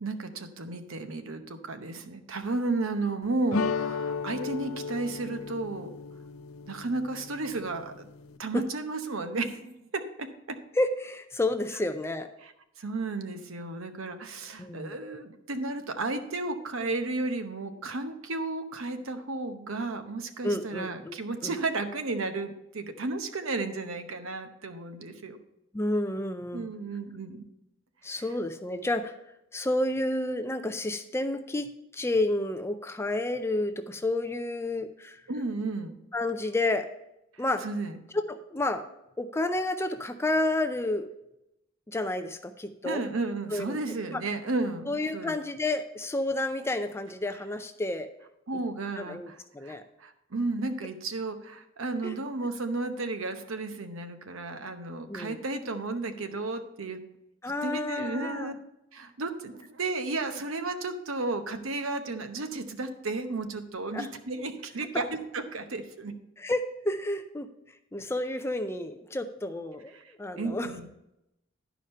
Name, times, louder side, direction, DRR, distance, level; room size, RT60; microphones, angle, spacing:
voice 1, 0.0-5.9 6.7-8.1 8.4-10.6 12.4-12.5 12.8-25.4 26.5-27.4 35.3-36.0 37.3-38.0 42.8-45.3 48.5-57.0 57.6-58.5 58.9-65.1 65.3-66.1 69.9-70.0 70.4-70.9, right 3 dB, 65° right, 8 dB, 0.9 m, -33 dB
sound 1, 3.5-8.4, left 5 dB, 80° left, 0.6 m, -35 dB
voice 2, 10.8-12.3 14.6-15.0 20.4-21.5 25.7-26.7 28.0-29.2 29.5-35.2 36.1-36.9 37.4-37.7 38.3-38.9 39.2-41.1 41.9-43.0 43.5-43.8 44.1-44.2 44.9-48.1 49.0-49.8 52.0-52.2 55.1-55.4 57.4-58.5 63.9-64.1 66.4-67.5 67.9-69.9 70.2-70.7, left 2 dB, 10° left, 8 dB, 0.4 m, -30 dB
11.5 x 5.0 x 5.5 m, 0.87 s
head